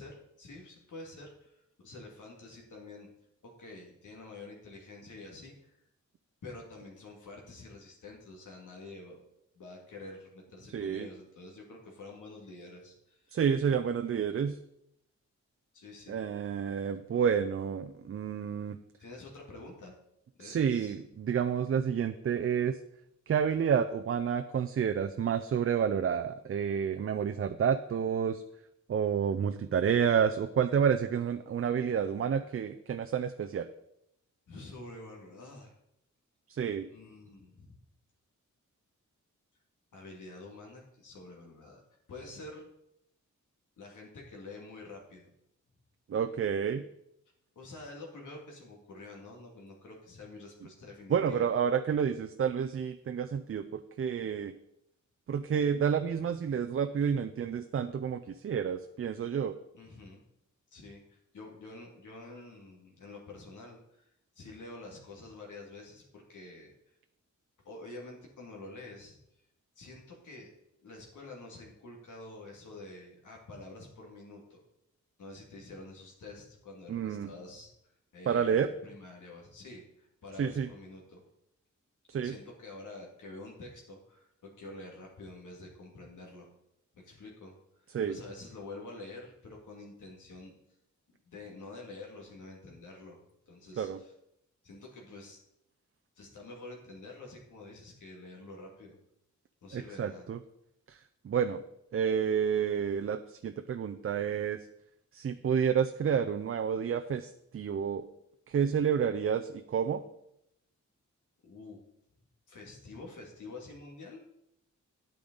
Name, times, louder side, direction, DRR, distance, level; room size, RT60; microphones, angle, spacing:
voice 1, 0.0-3.1 3.6-5.8 6.4-9.2 9.5-13.4 15.7-16.2 19.0-19.9 20.4-21.0 34.5-35.7 36.9-37.8 39.9-41.8 42.1-42.7 43.8-45.3 47.6-51.5 59.7-60.2 60.7-66.7 67.6-69.2 69.8-70.5 70.8-74.6 75.2-81.2 82.2-86.5 87.0-90.5 91.2-93.2 93.5-94.1 94.6-95.4 96.2-99.0 99.6-100.3 111.4-111.8 112.5-114.2, left 2 dB, 90° left, -1 dB, 2.3 m, -48 dB
voice 2, 10.7-11.1 13.3-14.6 16.1-18.8 20.4-22.8 23.3-28.4 28.9-33.7 36.5-36.9 46.1-46.9 51.1-54.5 55.3-59.6 76.9-77.3 78.3-78.7 80.4-80.7 82.1-82.3 87.9-88.2 93.8-94.0 99.7-100.4 100.9-101.0 101.2-101.6 101.9-104.6 105.1-108.1 108.5-110.0, right 7 dB, 45° right, 8 dB, 0.4 m, -29 dB
9.8 x 8.7 x 3.9 m, 0.79 s
wide cardioid pair, 135°, 30 cm